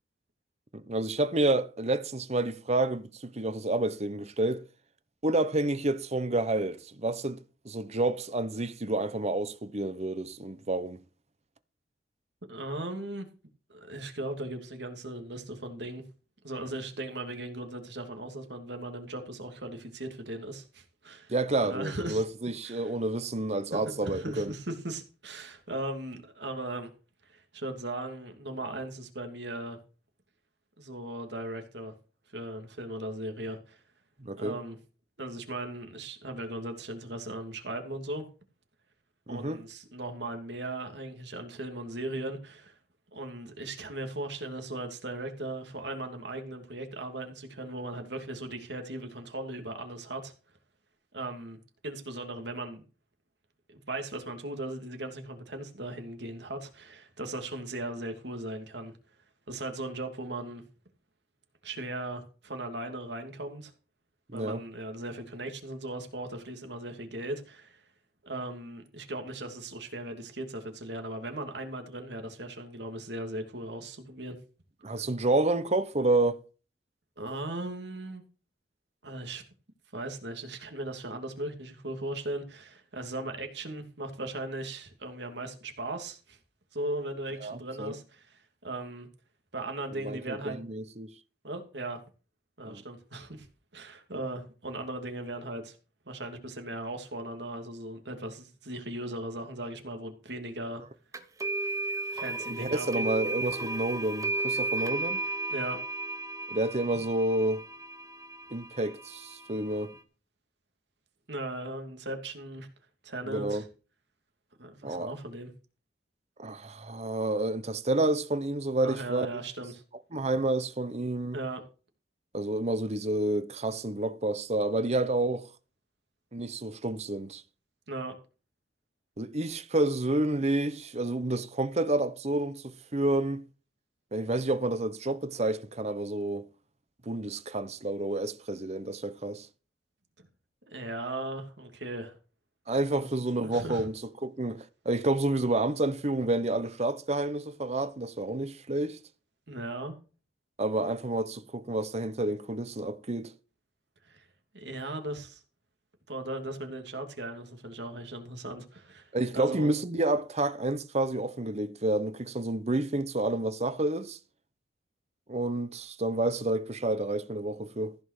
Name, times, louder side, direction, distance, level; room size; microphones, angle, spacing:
voice 1, 0.7-4.6 5.2-7.4 7.6-11.0 21.3-24.5 34.2-34.6 39.3-39.6 64.3-64.6 74.8-76.4 87.4-88.0 90.0-91.1 92.6-92.8 102.5-105.2 106.5-107.7 108.5-109.9 113.2-113.6 114.8-115.1 116.4-119.3 120.1-121.4 122.3-125.5 126.3-127.4 129.2-133.4 134.1-136.5 137.1-139.5 142.7-143.9 144.2-149.0 150.6-153.3 159.1-164.2 165.3-168.0, right 2 dB, 35° right, 1.0 m, -29 dB
voice 2, 12.5-13.3 13.7-16.0 16.4-21.3 21.7-22.2 22.7-22.9 23.7-26.9 27.2-29.8 30.8-31.9 32.3-33.8 34.4-34.8 35.2-38.2 39.3-42.8 43.1-50.3 51.1-51.6 51.8-52.8 53.7-58.9 59.5-60.6 61.6-63.7 64.3-67.8 68.2-74.4 77.2-78.2 79.0-79.4 79.9-86.4 86.7-89.1 89.5-90.6 91.4-92.0 92.6-93.5 93.7-95.8 96.1-100.8 102.1-103.1 105.5-105.8 106.9-107.0 111.3-112.7 113.0-113.7 114.6-115.5 118.8-119.7 121.3-121.6 127.9-128.2 140.7-142.2 143.0-143.1 143.4-143.9 149.5-150.0 154.0-154.3 154.5-155.4 156.1-159.7, right 1 dB, 70° right, 2.7 m, -38 dB
sound 1, 101.1-110.0, right 2 dB, 20° right, 1.2 m, -34 dB
15.0 x 5.6 x 6.7 m
head